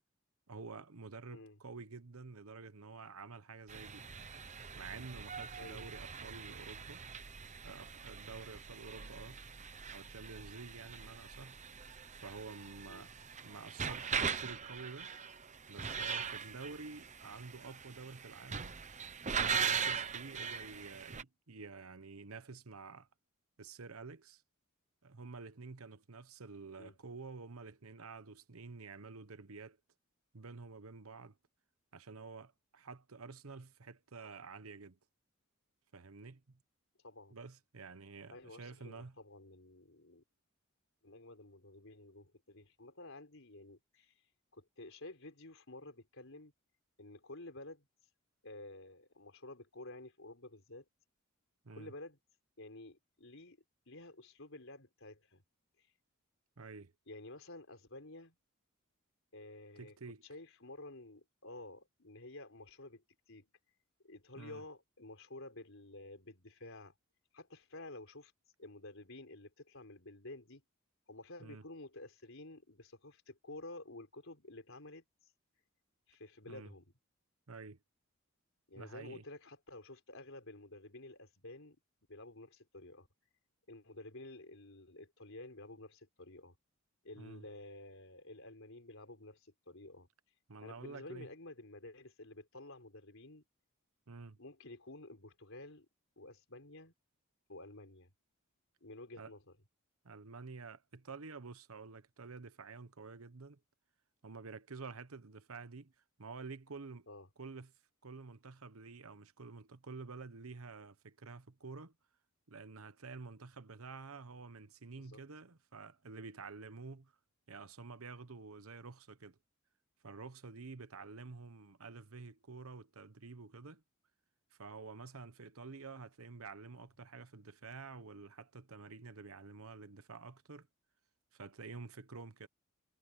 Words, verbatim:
هو مدرب امم. قوي جدا لدرجة ان هو عمل حاجة زي دي، مع انه ما خدش ايوه. دوري ابطال اوروبا. آه، خد دوري ابطال اوروبا اه، او تشامبيونز ليج يعني بمعنى اصح. فهو ما ما اثرش التأثير القوي ده، بس هو في الدوري عنده اقوى دوري في العالم، قدر ينافس فيه، قدر ي- ي- يعني ينافس مع السير أليكس. هما الاتنين كانوا في نفس امم. القوة، وهما الاتنين قعدوا سنين يعملوا دربيات بينهم وبين بعض، عشان هو حط أرسنال في حتة عالية جدا. فاهمني؟ طبعا. بس يعني ايوه شايف ارسن فينجر إن طبعا من من اجمد المدربين اللي جم في التاريخ. عامه انا عندي يعني كنت شايف فيديو في مره بيتكلم ان كل بلد آه، مشهوره بالكوره يعني في اوروبا بالذات، كل مم. بلد يعني ليه ليها اسلوب اللعب بتاعتها. أي يعني مثلا اسبانيا آه كنت تكتيك. شايف مرة إن آه إن هي مشهورة بالتكتيك. مم. إيطاليا مشهورة بال... بالدفاع. حتى فعلا لو شفت المدربين اللي بتطلع من البلدان دي، هم فعلا مم. بيكونوا متأثرين بثقافة الكورة والكتب اللي اتعملت في, في مم. بلادهم. أي ده يعني زي ما قلت حقيقي. لك، حتى لو شفت أغلب المدربين الأسبان بيلعبوا بنفس الطريقة، المدربين ال- ال- الإيطاليان بيلعبوا بنفس الطريقة، ال- مم. الألمانيين بيلعبوا بنفس الطريقة. ما أنا أنا أقول بالنسبة لك لي من ليه. أجمد المدارس اللي بتطلع مدربين مم. ممكن يكون البرتغال وأسبانيا وألمانيا، من وجهة أ- نظري. ألمانيا إيطاليا، بص هقول لك، إيطاليا دفاعيا قوية جدا، هما بيركزوا على حتة الدفاع دي. ما هو ليه كل اه. كل في كل منتخب ليه، او مش كل منتخب، كل بلد ليها فكرها في الكورة. لان هتلاقي المنتخب بتاعها هو من سنين بالظبط. كده، فاللي بيتعلموه يعني اصل هما بياخدوا زي رخصة كده، فالرخصة دي بتعلمهم ألف به الكورة والتدريب وكده. فهو مثلا في إيطاليا هتلاقيهم بيعلموا أكتر حاجة في الدفاع، وحتى التمارين اللي بيعلموها للدفاع أكتر، فتلاقيهم فكرهم كده.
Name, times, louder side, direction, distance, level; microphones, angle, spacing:
voice 1, 0.5-4.0 4.7-7.0 7.6-9.4 9.9-11.6 12.2-13.1 13.4-15.1 15.7-18.8 19.4-23.1 23.6-24.4 25.0-29.8 30.3-31.4 31.9-35.0 35.9-36.6 37.3-39.2 51.6-51.9 56.6-56.9 59.8-60.3 64.4-64.6 71.4-71.7 76.5-76.7 77.5-77.8 78.7-79.2 87.2-87.5 90.5-91.3 94.1-94.4 99.2-99.3 100.0-103.6 104.2-105.9 106.2-107.1 107.4-107.7 108.0-111.9 112.5-117.1 117.5-119.4 120.0-123.8 124.5-130.7 131.3-132.5, right 4 dB, 80° right, 1.0 m, -49 dB
voice 2, 1.3-1.6 5.6-5.9 12.9-13.1 26.8-26.9 37.0-37.4 38.3-40.2 41.0-44.1 44.5-46.5 47.0-47.9 48.4-50.8 51.7-52.2 52.6-53.6 53.9-55.4 57.1-58.4 59.3-59.9 60.2-63.5 64.0-66.9 67.3-68.3 68.6-70.6 71.1-75.0 76.1-76.8 78.7-81.8 82.1-83.1 83.7-86.5 87.0-90.1 90.6-93.4 94.4-95.8 96.2-96.9 97.5-98.1 98.8-99.4 107.1-107.3 115.0-115.2, left 2 dB, 65° left, 5.0 m, -51 dB
sound 1, 3.7-21.2, right 6 dB, 35° right, 0.9 m, -41 dB
head